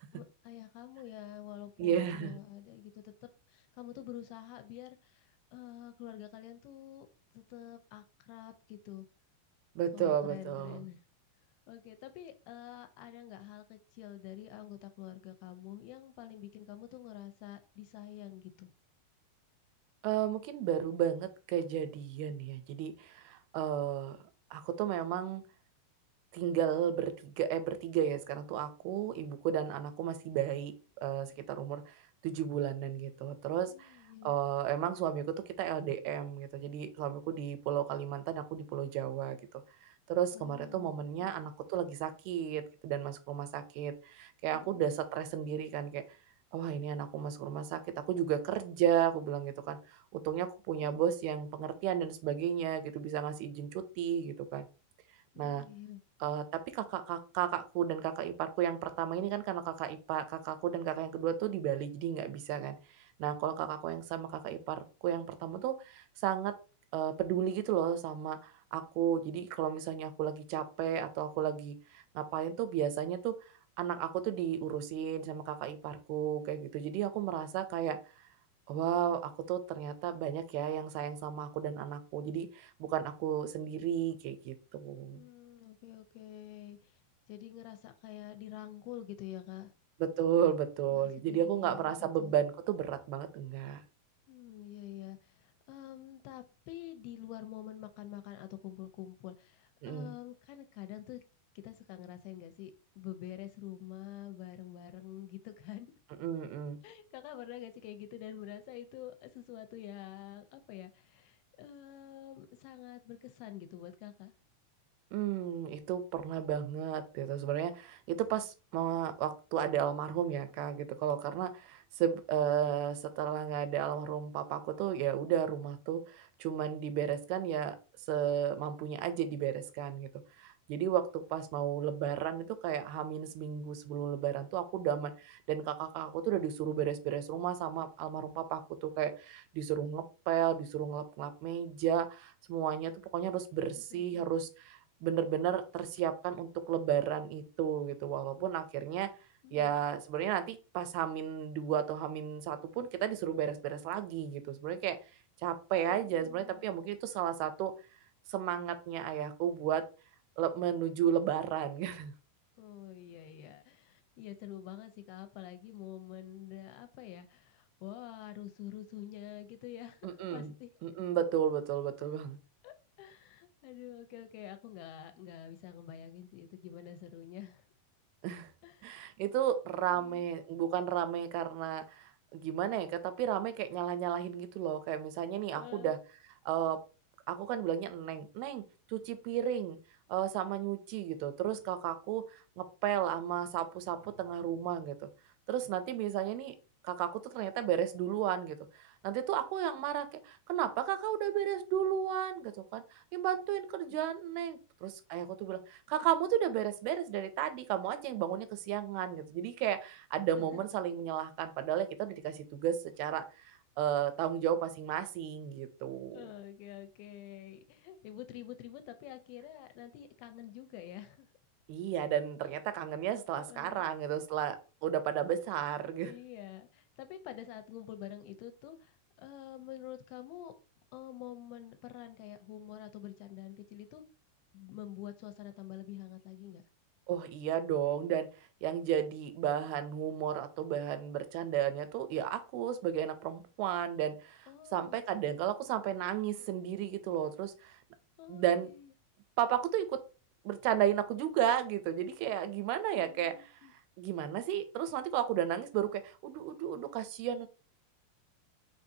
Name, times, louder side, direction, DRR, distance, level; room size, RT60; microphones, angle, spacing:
voice 1, 0.1-7.1 7.3-9.1 9.9-11.0 11.7-18.7 33.7-34.4 40.3-40.9 41.2-41.3 44.5-44.8 50.8-51.0 55.3-56.0 85.1-86.9 87.3-89.7 90.9-92.3 94.3-101.2 101.6-105.9 106.8-114.3 143.3-143.4 143.8-144.3 149.4-149.7 155.9-156.7 162.6-170.7 172.6-177.7 178.6-178.9 179.9-180.3 185.5-185.9 210.4-210.6 211.8-211.9 214.2-214.3 216.1-221.3 222.5-222.6 223.3-223.9 226.0-230.5 230.9-234.0 234.5-236.6 244.5-245.0 246.4-246.5 248.2-248.9 253.0-253.7, left 13 dB, 85° left, 9 dB, 2.5 m, -47 dB
voice 2, 1.8-2.4 9.8-10.9 20.0-24.2 24.5-25.4 26.3-30.7 31.0-32.0 32.2-34.0 34.3-39.4 40.1-46.0 46.5-47.8 48.1-54.7 55.4-55.7 56.2-62.8 63.2-66.5 66.9-73.3 73.8-78.0 78.7-85.2 90.0-93.8 99.8-100.1 106.2-106.8 115.1-127.8 128.1-130.1 130.4-149.1 149.5-155.0 155.4-157.7 158.3-159.8 160.4-162.1 170.0-170.5 170.8-172.4 178.2-178.5 178.8-186.0 186.5-186.8 187.3-188.6 188.9-189.8 190.1-195.0 195.5-196.6 196.8-198.6 198.8-216.3 221.7-224.6 224.8-226.1 237.1-238.3 238.6-247.7 248.3-248.7 249.4-250.0 250.5-253.5 254.0-257.5, right 10 dB, 85° right, 10 dB, 2.4 m, -33 dB
5.5 x 3.6 x 2.7 m, 0.34 s
omnidirectional pair, 4.4 m